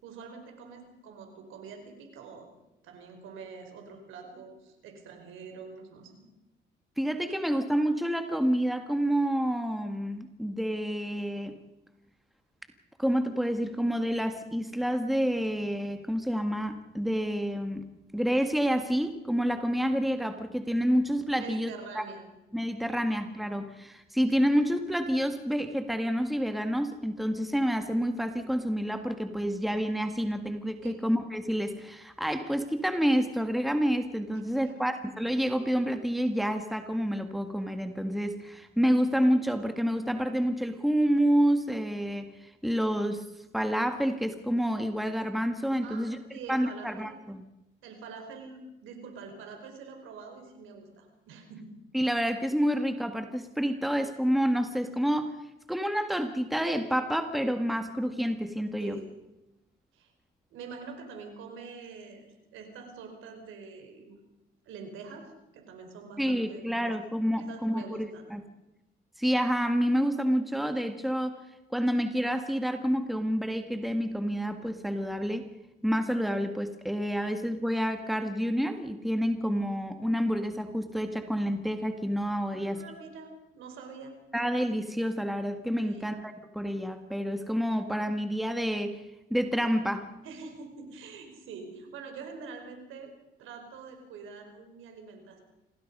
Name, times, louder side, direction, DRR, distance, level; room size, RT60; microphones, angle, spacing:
voice 1, 0.0-2.5 2.8-6.2 21.3-22.3 30.8-31.0 34.3-34.8 45.8-47.2 47.8-51.7 58.8-59.1 59.9-60.1 60.5-64.2 64.6-66.9 67.3-68.3 82.5-84.2 85.8-86.1 90.2-93.1 93.4-95.4, right 5 dB, 90° right, 4 dB, 4.9 m, -45 dB
voice 2, 7.0-11.5 13.0-22.0 22.5-43.2 43.5-46.2 46.5-47.4 51.9-55.3 55.7-59.0 66.2-68.4 69.2-71.4 71.7-75.5 75.8-82.8 84.3-89.0 89.3-90.1, equal, ahead, 7 dB, 1.8 m, -28 dB
26.5 x 18.0 x 5.5 m, 0.97 s
cardioid pair, 90°, 20 cm